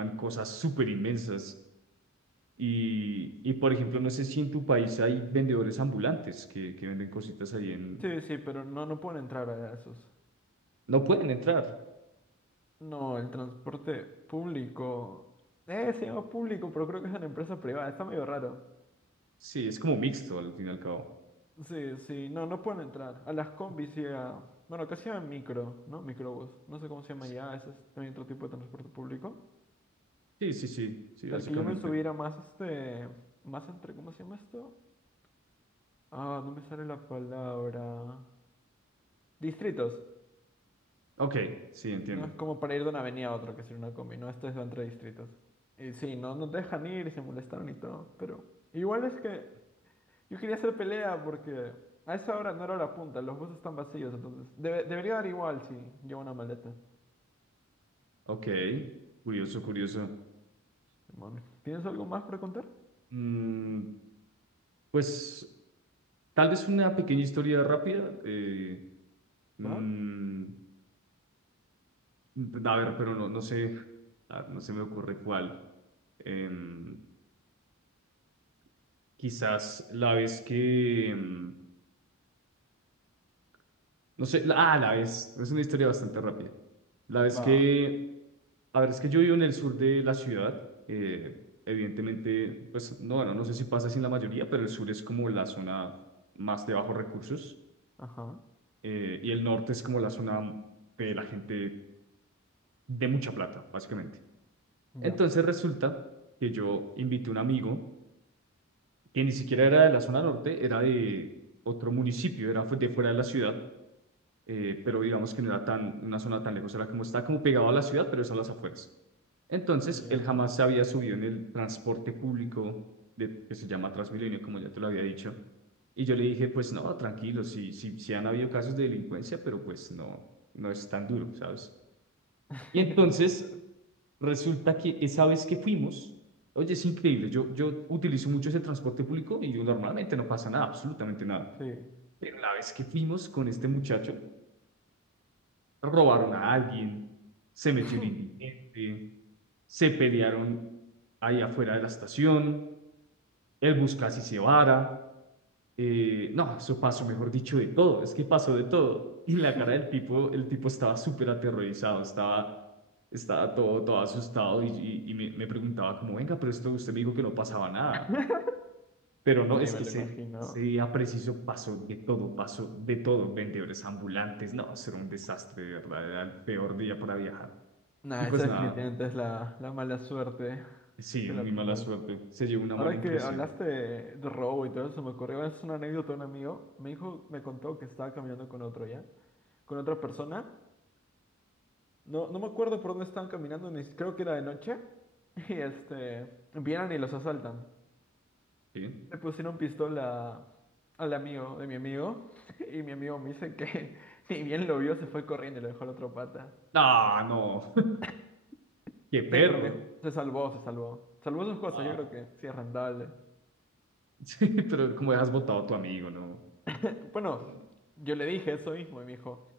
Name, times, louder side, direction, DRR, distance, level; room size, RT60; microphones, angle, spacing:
voice 1, 0.0-1.5 2.6-8.0 10.9-11.6 19.4-21.0 30.4-30.9 31.2-31.8 41.2-41.5 41.8-42.3 58.3-58.9 59.3-60.1 63.1-63.9 64.9-65.5 66.4-68.8 69.6-70.5 72.4-73.7 74.3-75.5 76.2-77.0 79.2-81.5 84.2-86.5 87.1-87.9 88.7-90.5 90.9-91.3 91.7-95.9 96.4-97.5 98.8-100.5 101.0-101.7 102.9-104.1 105.0-105.9 106.4-107.8 109.1-111.3 111.7-113.6 114.5-118.8 119.5-122.8 123.2-125.3 126.0-130.2 130.5-131.7 132.7-133.4 134.2-136.0 136.6-141.4 142.2-144.2 145.8-147.0 147.6-149.0 149.7-150.6 151.2-152.6 153.6-154.9 155.8-159.0 159.3-162.5 163.1-168.0 169.3-170.0 170.5-177.5 178.2-178.7 181.0-183.4 198.7-198.9 206.7-207.9 209.1-209.7 211.7-211.9 214.3-216.4, right 3 dB, 70° right, 10 dB, 0.8 m, -29 dB
voice 2, 8.0-10.0 12.8-15.2 15.7-18.6 21.6-29.4 31.3-33.2 33.4-34.7 36.1-38.3 39.4-40.0 42.1-45.3 45.8-48.4 48.7-49.5 50.3-51.8 52.1-56.8 61.1-62.7 69.6-69.9 87.3-87.6 98.0-98.4 104.9-105.2 120.0-120.5 132.5-133.0 141.6-141.9 147.8-148.1 159.3-159.8 167.9-168.6 169.5-170.6 178.0-180.8 181.3-181.9 182.8-189.1 189.7-190.5 192.1-194.8 195.4-197.7 199.1-200.4 201.0-206.5 208.0-208.1 209.3-209.8 210.0-213.1 216.7-217.5 218.0-219.4, left 1 dB, 5° left, 9 dB, 0.4 m, -36 dB
15.0 x 12.0 x 3.0 m, 0.90 s
head